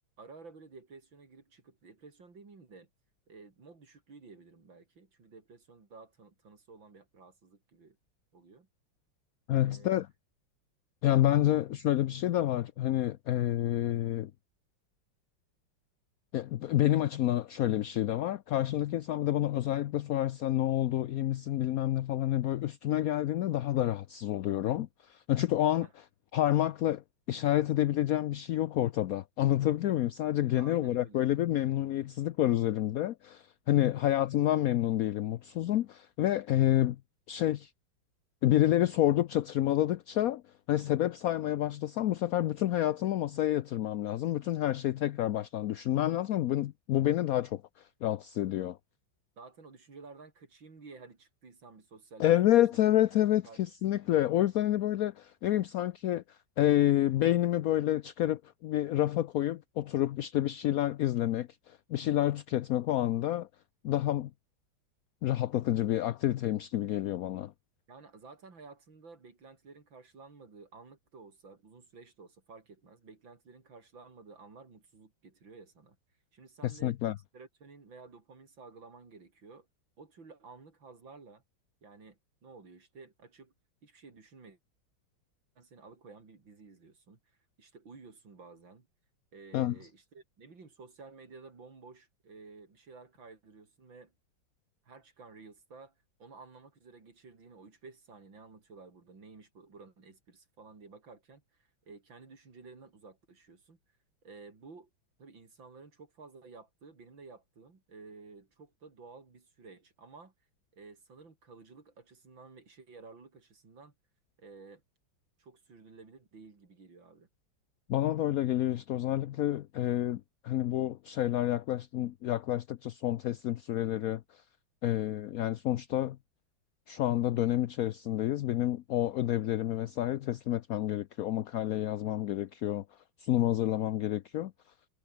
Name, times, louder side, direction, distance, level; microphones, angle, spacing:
voice 1, 0.2-2.9 3.3-8.0 8.3-8.7 9.6-10.0 11.5-11.6 25.8-25.9 30.6-31.3 34.0-34.3 49.4-52.4 52.7-52.8 53.4-53.6 54.0-54.3 67.9-76.0 76.3-77.0 77.3-79.7 80.0-81.4 81.8-83.5 83.8-84.6 85.6-88.9 89.3-94.1 94.8-95.9 96.2-103.8 104.2-104.9 105.2-110.3 110.7-113.9 114.4-114.8 115.4-117.3, right 4 dB, 70° right, 4.6 m, -53 dB
voice 2, 9.5-10.1 11.0-14.3 16.3-25.9 26.3-27.0 27.3-37.0 37.3-37.7 38.4-40.4 40.7-48.8 52.2-63.5 63.8-64.3 65.2-67.5 76.6-77.1 89.5-89.8 117.9-124.4 124.8-126.2 126.9-132.8 133.2-134.5, left 13 dB, 75° left, 0.8 m, -29 dB
omnidirectional pair, 2.2 m